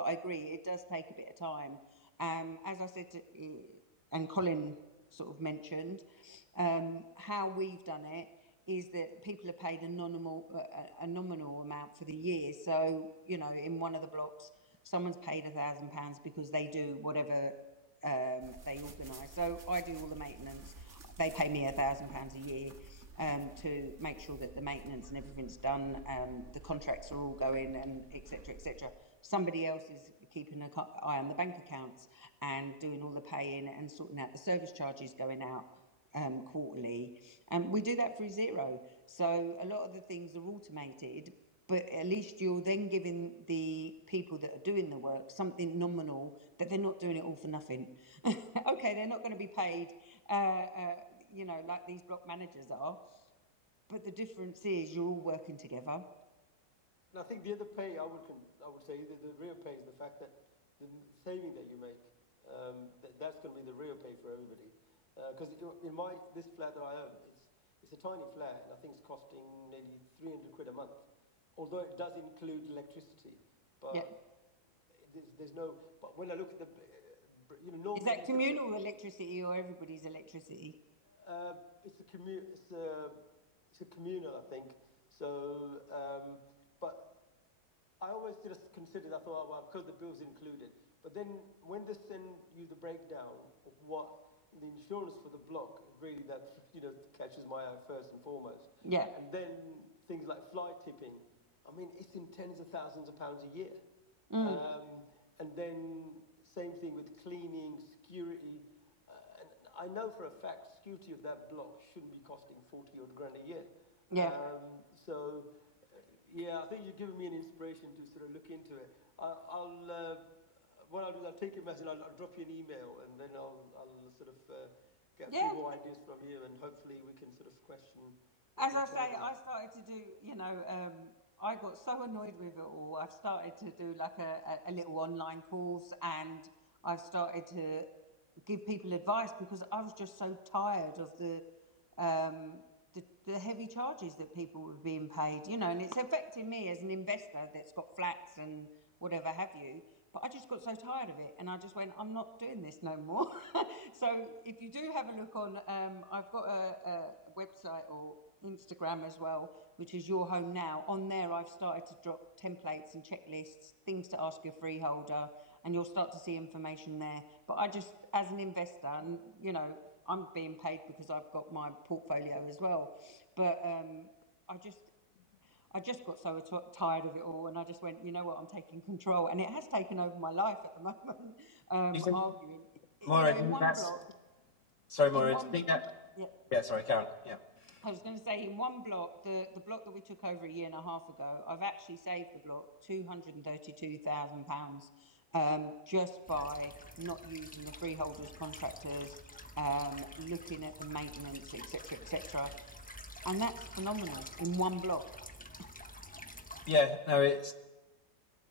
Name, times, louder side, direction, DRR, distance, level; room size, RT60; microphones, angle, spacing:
voice 1, 0.0-1.8 2.2-3.7 4.1-4.7 5.1-8.3 8.7-14.5 14.8-17.5 18.0-28.9 29.2-30.0 30.3-35.6 36.1-38.8 39.1-41.3 41.7-46.3 46.6-51.0 51.3-53.0 53.9-56.0 73.9-74.0 78.0-80.7 98.8-99.1 104.3-104.6 114.1-114.3 125.3-125.6 128.6-131.1 131.4-136.4 136.8-137.9 138.5-141.4 142.0-142.6 142.9-148.7 149.0-149.8 150.1-158.1 158.4-159.5 159.8-165.3 165.6-167.2 167.5-169.8 170.1-174.1 174.5-174.7 175.7-182.6 183.0-184.0 185.1-185.5 186.2-186.3 187.8-194.9 195.3-196.7 197.0-199.2 199.6-202.5 203.2-205.0, right 1 dB, 20° right, 9 dB, 0.5 m, -37 dB
sound 1, 18.4-28.8, right 3 dB, 45° right, 2.2 m, -52 dB
voice 2, 57.1-60.3 60.8-62.0 62.4-64.7 65.2-67.3 67.8-71.0 71.6-73.4 73.8-74.1 75.0-78.6 81.1-83.2 83.7-84.7 85.1-86.4 86.8-87.0 88.0-90.7 91.0-94.1 94.5-98.7 99.1-101.2 101.6-103.8 104.4-105.1 105.4-108.6 109.1-113.7 114.1-115.5 115.9-118.9 119.2-120.2 120.8-124.7 125.2-128.2 128.6-129.3, left 2 dB, 25° left, 7 dB, 1.6 m, -45 dB
voice 3, 183.0-183.9 184.9-185.8 186.5-187.4 206.7-207.5, left 4 dB, 50° left, 9 dB, 1.2 m, -29 dB
sound 2, 196.3-206.8, left 1 dB, 5° left, 0.9 m, -49 dB
25.0 x 18.0 x 9.0 m, 1.1 s
omnidirectional pair, 1.9 m